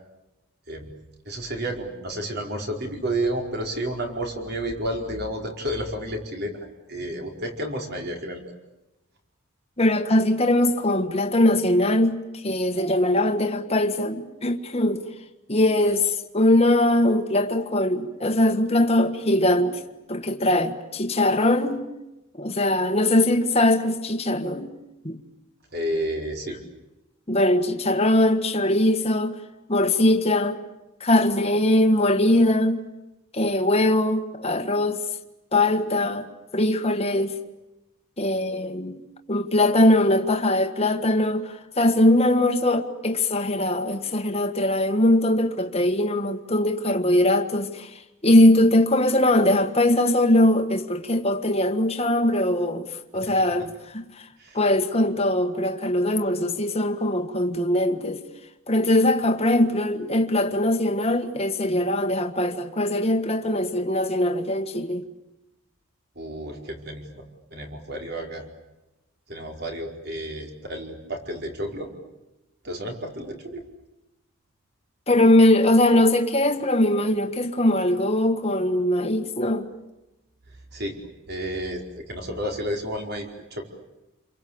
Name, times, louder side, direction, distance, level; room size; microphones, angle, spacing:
voice 1, 1.2-6.6 6.9-8.4 25.7-26.6 53.2-53.5 54.4-54.6 66.1-67.2 67.5-68.4 69.3-71.9 72.6-73.6 80.7-81.0 81.3-83.6, right 1 dB, 50° right, 4.8 m, -31 dB
voice 2, 9.8-15.0 15.5-19.8 20.1-21.9 22.4-24.7 25.0-25.2 27.3-29.4 29.7-30.6 31.0-32.9 33.3-35.1 35.5-36.3 36.5-37.4 38.2-39.0 39.3-47.9 48.2-54.3 54.5-58.2 58.7-65.1 75.1-79.7, left 1 dB, 30° left, 1.6 m, -21 dB
28.5 x 23.0 x 8.8 m
head